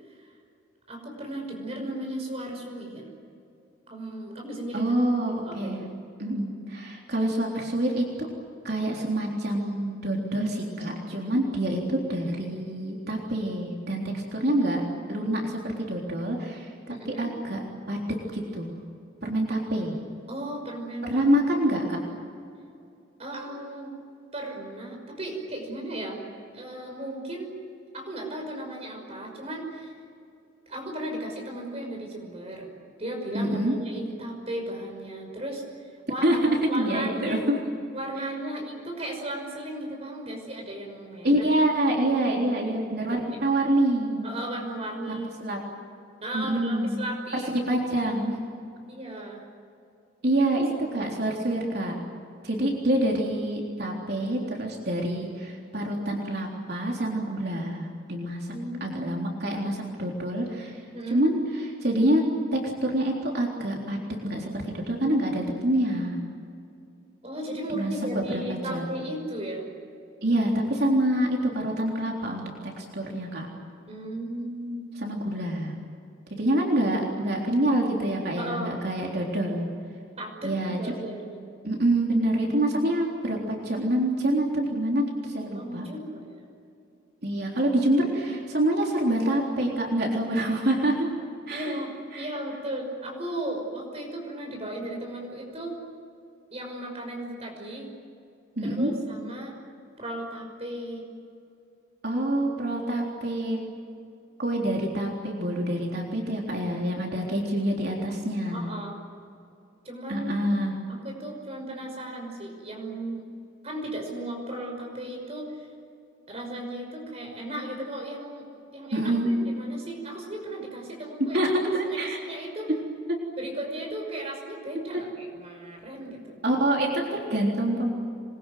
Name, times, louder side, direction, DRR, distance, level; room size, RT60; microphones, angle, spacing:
voice 1, 0.9-3.1 3.9-4.9 5.4-5.9 16.9-17.3 20.3-21.2 23.2-23.9 24.3-26.2 26.5-27.5 27.9-29.9 30.7-32.7 33.0-37.5 37.9-41.3 42.6-43.4 44.2-45.3 46.2-47.5 48.9-49.4 50.8-51.0 58.5-59.6 60.9-61.3 67.2-69.7 73.9-75.0 78.4-78.8 80.2-81.5 85.3-86.4 91.5-95.8 96.5-97.9 98.6-99.6 100.0-101.0 102.1-102.7 107.2-107.3 108.5-109.0 109.8-110.6 110.9-113.2 113.6-115.7 116.3-118.5 118.7-121.6 121.8-122.0 122.3-122.7 123.4-126.4, right 1 dB, 30° right, 1 dB, 5.8 m, -36 dB
voice 2, 4.7-5.8 6.2-8.0 8.6-14.8 15.1-18.0 18.3-18.7 19.2-19.9 21.0-22.0 33.3-33.8 36.2-37.6 41.2-44.2 45.1-45.6 46.3-47.0 47.3-48.4 50.2-52.0 52.4-58.5 58.8-60.8 61.1-66.2 67.7-68.4 68.7-68.9 70.2-72.5 72.8-73.5 75.0-75.7 76.4-79.7 80.4-80.8 81.6-85.9 87.2-91.1 91.5-91.8 92.1-92.3 98.6-98.9 102.0-103.6 104.4-108.7 110.1-110.7 118.9-119.3 121.3-122.2 126.4-127.8, right 1 dB, 55° right, -1 dB, 3.7 m, -26 dB
27.0 x 22.0 x 9.3 m, 2.5 s
head